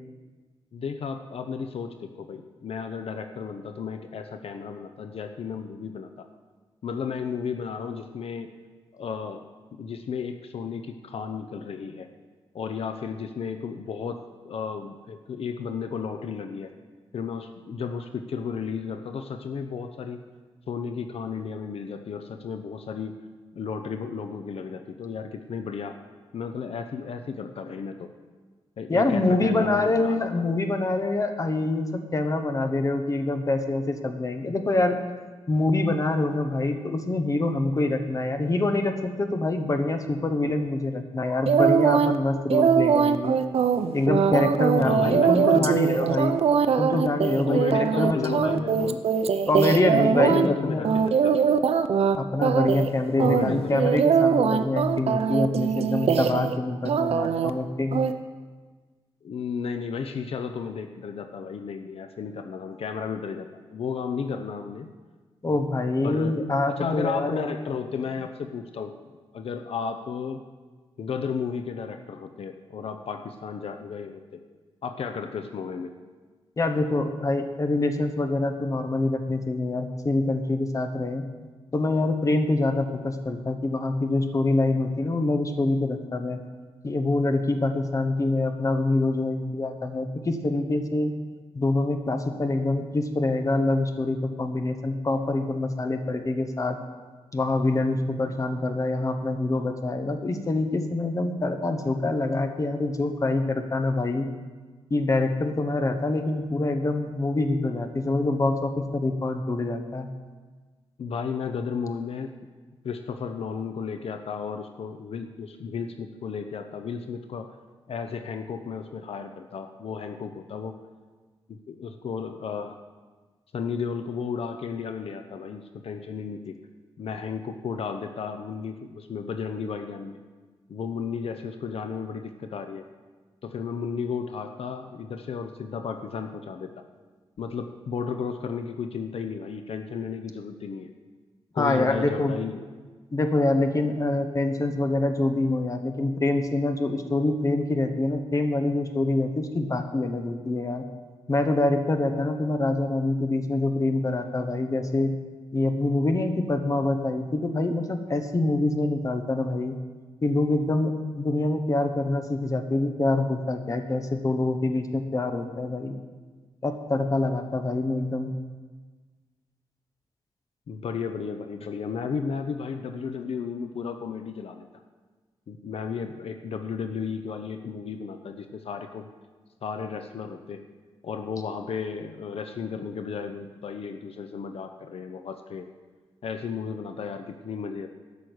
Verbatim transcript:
देख, आप आप मेरी सोच देखो भाई। मैं अगर डायरेक्टर बनता तो मैं एक ऐसा कैमरा बनाता जैसी मैं मूवी बनाता। मतलब मैं एक मूवी बना रहा हूँ जिसमें अ, जिसमें एक सोने की खान निकल रही है, और या फिर जिसमें एक बहुत अ, एक, एक बंदे को लॉटरी लगी है। फिर मैं उस जब उस पिक्चर को रिलीज करता तो सच में बहुत सारी सोने की खान इंडिया में मिल जाती है, और सच में बहुत सारी लॉटरी लोगों की लग जाती। तो यार कितना ही बढ़िया। मैं मतलब ऐसी ऐसी करता भाई मैं तो। यार एक ऐसा मूवी कैमरा बना मैं रहे हो या बनाता। मूवी बना रहे हो या ये ये सब कैमरा बना दे रहे हो कि एकदम पैसे वैसे छप जाएंगे? देखो यार, मूवी बना रहे हो ना भाई, तो उसमें हीरो हमको ही रखना है यार। हीरो नहीं रख सकते तो भाई बढ़िया सुपर विलन मुझे रखना है यार। बढ़िया अपन मस्त रोल प्ले करेंगे, एकदम कैरेक्टर में। आ भाई तुम तो जान ही रहे हो भाई, तुम तो जान ही रहे हो भाई, कैरेक्टर में चलना है। कॉमेडियन नहीं भाई, उसमें अपना बढ़िया कैमरे में कैमरे के सामने बढ़िया एक्टिंग होती है अपने से, एकदम दबा के मुंह पर मारता हूँ एक्टिंग। नहीं नहीं भाई, शीशा तो तुम्हें देख डर जाता भाई। नहीं नहीं, ऐसे नहीं करना था। वो कैमरा भी डर जाता, वो काम नहीं करना हमने। ओ भाई, पर आप अच्छा, तो अगर आप यार। डायरेक्टर होते, मैं आपसे पूछता हूँ, अगर आप गदर मूवी के डायरेक्टर होते और आप पाकिस्तान जा गए होते, आप क्या करते उस मूवी में? यार देखो भाई, रिलेशंस वगैरह तो नॉर्मली रखने चाहिए यार, किसी भी कंट्री के साथ रहे। तो मैं यार प्रेम पे ज्यादा फोकस करता कि वहाँ की जो स्टोरी लाइन होती है ना, वो लव स्टोरी पे रखता मैं। कि वो लड़की पाकिस्तान की है, अपना हीरो जो है इंडिया का है, तो किस तरीके से दोनों में क्लासिकल एकदम क्रिस्प रहेगा लव स्टोरी का कॉम्बिनेशन, प्रॉपर एकदम मसाले तड़के के साथ। वहाँ विलन उसको परेशान कर रहा है, यहाँ अपना हीरो बचाएगा। तो इस तरीके से मैं एकदम तड़का झोंका लगा के यार जो फ्राई करता ना भाई, कि डायरेक्टर तो मैं रहता लेकिन पूरा एकदम मूवी हिट हो जाती, समझ लो बॉक्स ऑफिस का रिकॉर्ड टूट जाता। भाई मैं गदर मूवी में क्रिस्टोफर नॉलन को लेके आता, और उसको विल उस विल स्मिथ को लेके आता। विल स्मिथ को एज ए हैंकॉक में उसमें हायर करता। वो हैंकॉक होता वो, उसको सन्नी देओल को वो उड़ा के इंडिया में ले आता भाई। उसको टेंशन ही नहीं थी। मैं हैंकॉक को डाल देता मुन्नी उसमें, बजरंगी भाईजान में। वो मुन्नी जैसे उसको जाने में बड़ी दिक्कत आ रही है, तो फिर मैं मुन्नी को उठाता इधर से और सीधा पाकिस्तान पहुंचा देता। मतलब बॉर्डर क्रॉस करने की कोई चिंता ही नहीं भाई, टेंशन लेने की जरूरत ही नहीं है। कोई हाँ यार लड़ाई देखो, झगड़ा ही। देखो यार लेकिन टेंशन वगैरह जो भी हो यार, लेकिन प्रेम से ना जो स्टोरी प्रेम की रहती है ना, प्रेम वाली जो स्टोरी रहती है उसकी बात ही अलग होती है यार। मैं तो डायरेक्टर रहता ना, तो मैं राजा रानी के बीच में जो प्रेम कराता भाई, जैसे ये अपनी मूवी नहीं आई थी पद्मावत आई थी, तो भाई मतलब ऐसी मूवीज में निकालता ना भाई कि लोग एकदम दुनिया में प्यार करना सीख जाते हैं कि प्यार होता क्या है, कैसे दो लोगों के बीच में प्यार होता है भाई। अब तड़का लगाता भाई मैं एकदम। बढ़िया बढ़िया भाई, बढ़िया। मैं भी मैं भी भाई डब्ल्यू डब्ल्यू ई में पूरा कॉमेडी चला देता। मैं भी एक, एक डब्ल्यू डब्ल्यू ई वाली एक मूवी बनाता जिसमें सारे को सारे रेसलर होते, और वो वहां पे रेसलिंग करने के बजाय वो भाई एक दूसरे से मजाक कर रहे हैं, वो हंस रहे हैं। ऐसी मूवी बनाता यार, कितनी मजे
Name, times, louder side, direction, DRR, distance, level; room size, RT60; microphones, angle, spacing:
voice 1, 0.7-6.3 6.8-8.6 8.9-9.5 9.8-12.1 12.5-16.7 17.1-20.2 20.7-23.1 23.5-26.0 26.3-28.1 28.8-30.3 44.8-45.8 47.4-49.0 50.1-51.5 53.2-53.8 59.2-64.9 65.5-65.6 66.0-68.9 69.3-70.4 71.0-74.4 74.8-75.9 111.0-112.3 112.8-117.6 117.9-120.8 121.5-122.8 123.5-126.6 127.0-130.2 130.7-132.8 133.4-136.7 137.4-140.9 141.5-142.6 170.7-174.7 175.5-179.1 179.6-180.6 181.0-185.7 186.2-187.9, left 6 dB, 70° left, 7 dB, 0.7 m, -33 dB
voice 2, 28.9-35.0 35.5-43.4 43.9-46.4 46.8-48.7 49.5-50.9 52.2-58.0 65.4-67.5 76.6-81.2 81.7-86.4 86.8-91.1 91.5-96.8 97.3-104.3 104.9-110.1 141.6-142.3 143.1-150.8 151.3-155.1 155.5-159.8 160.2-165.9 166.6-168.3, left 2 dB, 35° left, 6 dB, 1.1 m, -25 dB
sound 1, 41.5-42.2 42.5-50.5 50.8-52.2 52.4-52.9 53.2-56.6 56.9-57.5 57.9-58.1, right 7 dB, 80° right, 0.6 m, -22 dB
13.0 x 6.3 x 8.0 m, 1.4 s
wide cardioid pair, 125°, 10 cm